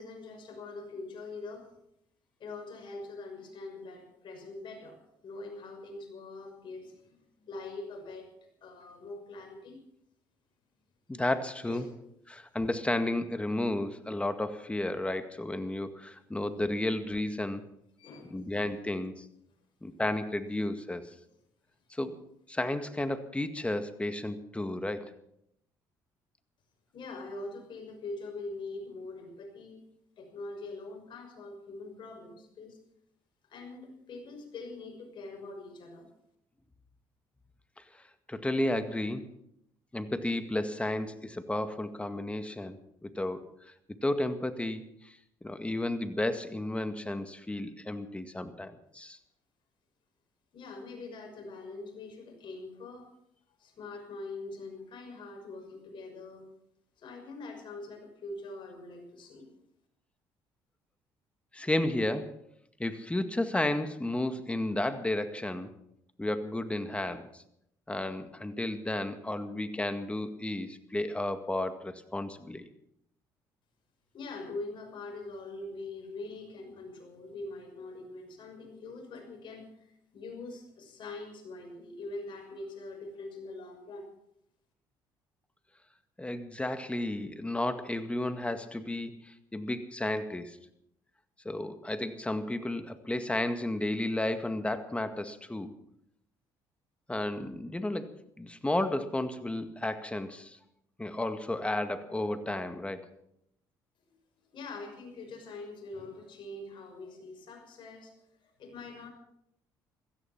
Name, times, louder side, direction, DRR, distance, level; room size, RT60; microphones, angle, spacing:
voice 1, 0.0-1.7 2.4-8.3 8.6-9.8 11.7-11.9 18.0-18.5 26.9-29.9 30.2-32.8 33.5-36.1 50.5-53.1 53.6-56.5 57.0-59.5 74.1-79.8 80.1-84.1 104.5-108.1 108.4-109.1, left 2 dB, 60° left, 3 dB, 6.2 m, -43 dB
voice 2, 11.1-11.9 12.3-17.6 18.3-19.3 19.8-21.1 21.9-22.2 22.5-25.1 37.9-38.0 38.3-39.2 39.9-43.7 44.0-45.2 45.4-49.2 61.5-62.4 62.8-65.7 66.2-67.4 67.9-72.7 86.2-90.6 91.5-95.7 97.1-98.1 98.4-100.6 101.0-103.1, left 1 dB, 10° left, 9 dB, 1.9 m, -33 dB
16.5 x 15.0 x 5.9 m, 0.76 s
supercardioid pair, 75°, 9 cm